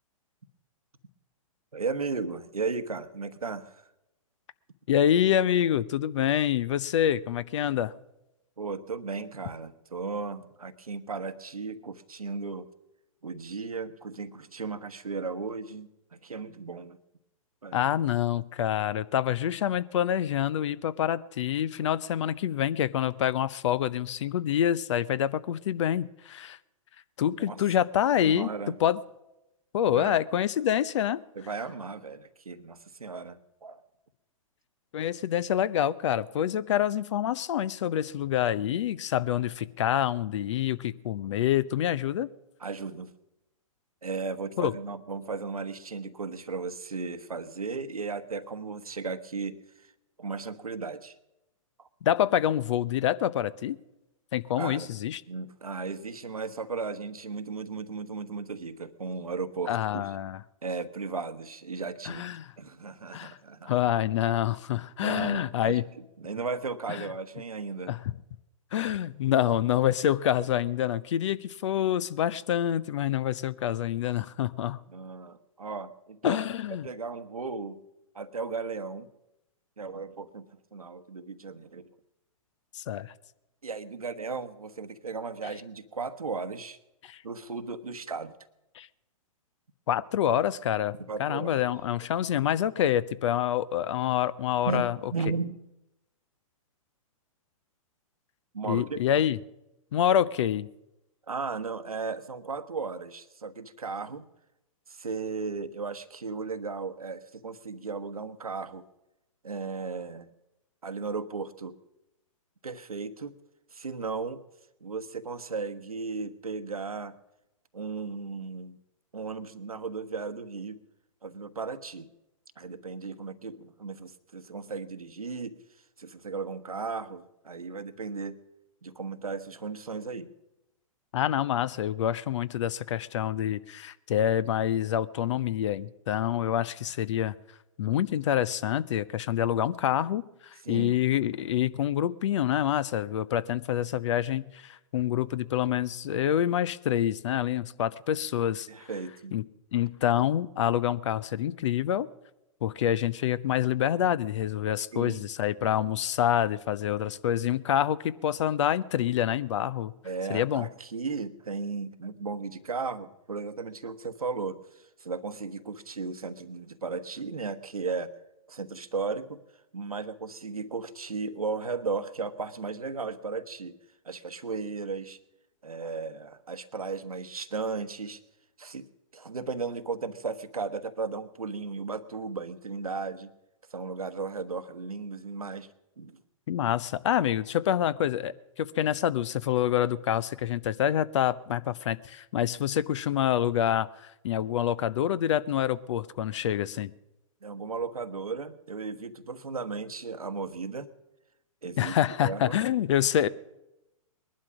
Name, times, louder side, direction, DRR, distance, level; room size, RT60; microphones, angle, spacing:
voice 1, 1.7-3.8 8.6-12.7 13.2-17.0 17.6-17.9 27.4-27.6 28.2-28.7 29.9-30.2 31.3-33.8 42.6-43.1 44.0-49.9 50.2-51.1 51.8-51.9 54.6-54.9 55.3-60.2 60.6-62.2 62.6-63.8 65.0-67.9 74.9-76.4 76.8-77.8 78.1-79.1 79.8-81.9 83.6-86.8 87.2-88.4 91.1-91.7 94.6-95.6 98.5-99.0 101.3-104.3 104.9-108.8 109.4-110.3 110.8-111.8 112.6-113.3 113.7-114.4 114.8-117.1 117.7-118.8 119.1-120.8 121.2-122.1 122.6-125.5 126.0-128.4 128.8-130.3 140.6-141.0 148.7-149.3 154.8-155.3 160.0-168.1 168.5-169.4 169.7-173.8 174.0-175.2 175.6-178.2 178.6-178.9 179.1-183.3 183.7-185.7 186.0-186.2 197.4-200.9 201.6-202.0 202.2-202.6, right 4 dB, 90° right, 10 dB, 1.2 m, -35 dB
voice 2, 4.9-7.9 17.7-26.6 27.2-29.0 29.7-31.2 34.9-42.3 44.6-44.7 52.0-53.8 54.3-55.2 59.7-60.4 62.0-62.5 63.1-63.4 63.7-65.9 67.0-67.1 67.9-68.0 68.7-74.8 76.2-76.9 82.7-83.1 87.0-87.2 88.7-88.9 89.9-95.0 98.6-99.4 99.9-100.7 131.1-137.3 137.8-140.2 140.7-148.7 149.3-149.4 149.7-152.1 152.6-159.9 160.3-160.7 186.5-193.9 194.2-196.9 201.8-203.3, left 11 dB, 55° left, 18 dB, 0.7 m, -27 dB
20.5 x 11.5 x 6.1 m, 0.92 s
hypercardioid pair, 120°, 18 cm